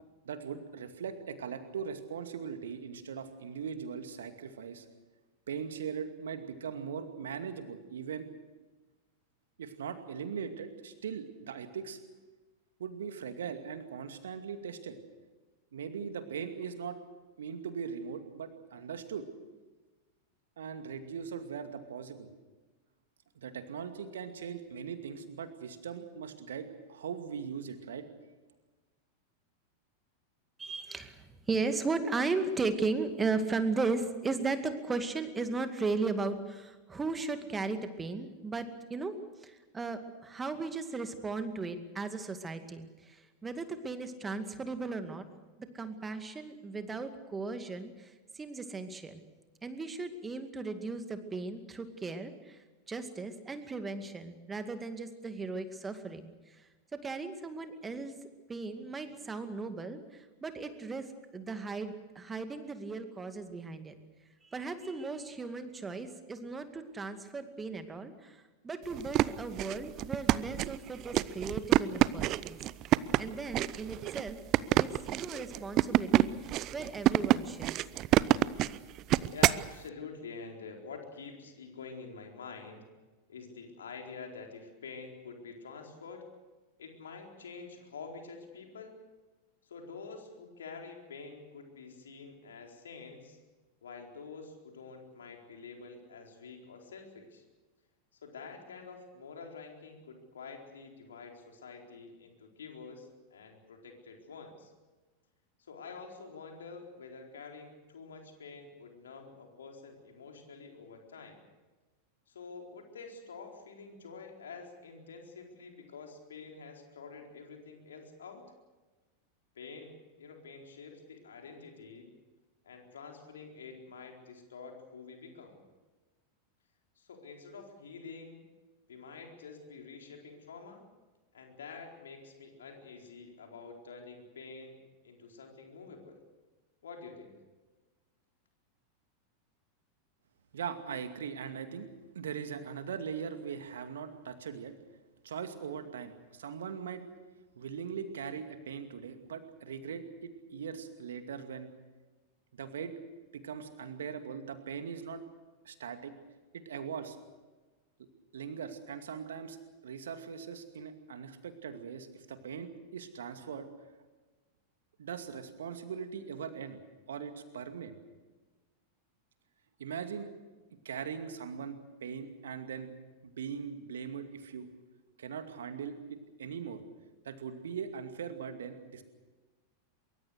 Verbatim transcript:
that would reflect a collective responsibility instead of individual sacrifice. Pain shared might become more manageable, even if not eliminated. Still, the ethics would be fragile and constantly tested. Maybe the pain is not meant to be removed but understood and reduced where the possible. The technology can change many things, but wisdom must guide how we use it, right? Yes, what I am taking uh, from this is that the question is not really about who should carry the pain, but you know, uh, how we just respond to it as a society. Whether the pain is transferable or not, the compassion without coercion seems essential, and we should aim to reduce the pain through care, justice, and prevention rather than just the heroic suffering. So, carrying someone else's pain might sound noble, but it risks the hide, hiding the real causes behind it. Perhaps the most human choice is not to transfer pain at all, but to build a world where less of it is created in the first place. And then, in itself, is you know, a responsibility where everyone shares. Yeah, absolutely. And uh, what keeps echoing in my mind is the idea that if pain could be transferred, it might change how we judge people. So, those who carry pain could be seen as saints, while those who don't might be labeled as weak or selfish. So, that kind of moral ranking could quietly divide society into givers and protected ones. So, I also wonder whether carrying too much pain could numb a person emotionally over time. So, would they stop feeling joy as intensively because pain has crowded everything else out? Pain, you know, pain shapes the identity, and transferring it might distort who we become. So, instead of healing, we might just be reshaping trauma, and that makes me uneasy about turning pain into something movable. What do you think? Yeah, I agree, and I think there is an- another layer we have not touched yet, choice over time. Someone might willingly carry a pain today but regret it years later when the weight becomes unbearable. The pain is not static, it evolves, lingers, and sometimes resurfaces in unexpected ways. If the pain is transferred, does responsibility ever end or it's permanent? Imagine carrying someone pain and then being blamed if you cannot handle it anymore. That would be an unfair burden dis-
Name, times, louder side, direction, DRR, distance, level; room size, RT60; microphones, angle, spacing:
voice 1, 0.2-4.9 5.5-8.3 9.6-12.0 12.8-15.0 15.7-17.0 17.4-19.3 20.6-22.3 23.4-28.0 140.5-141.9 142.1-144.7 145.2-147.0 147.6-151.7 152.5-152.9 153.3-155.2 155.6-156.1 156.5-157.2 158.3-159.6 159.8-163.7 165.0-166.8 167.1-168.0 169.8-170.3 170.8-171.8 172.0-172.9 173.2-174.7 175.2-176.8 177.3-179.0, right 7 dB, 65° right, 8 dB, 2.3 m, -40 dB
voice 2, 30.6-39.1 39.4-43.2 43.4-45.3 45.7-48.1 48.4-49.2 49.6-52.6 52.9-56.3 57.0-58.1 58.5-60.0 60.4-61.1 61.3-64.0 64.4-68.4 68.6-72.6 73.2-74.4 74.8-76.3 76.7-77.8, right 3 dB, 15° right, 8 dB, 2.3 m, -36 dB
sound 1, 68.9-79.7, right 14 dB, 35° right, 0.6 m, -27 dB
voice 3, 79.3-82.9 83.3-86.2 86.8-89.0 89.7-93.4 93.8-97.4 98.2-104.7 105.7-111.4 112.3-118.5 119.6-122.1 122.6-125.6 127.0-128.4 128.9-130.8 131.3-134.8 135.0-136.2 136.8-137.3, left 4 dB, 65° left, 2 dB, 4.3 m, -47 dB
24.0 x 23.0 x 6.6 m, 1.3 s
figure-of-eight pair, 90°, 0 cm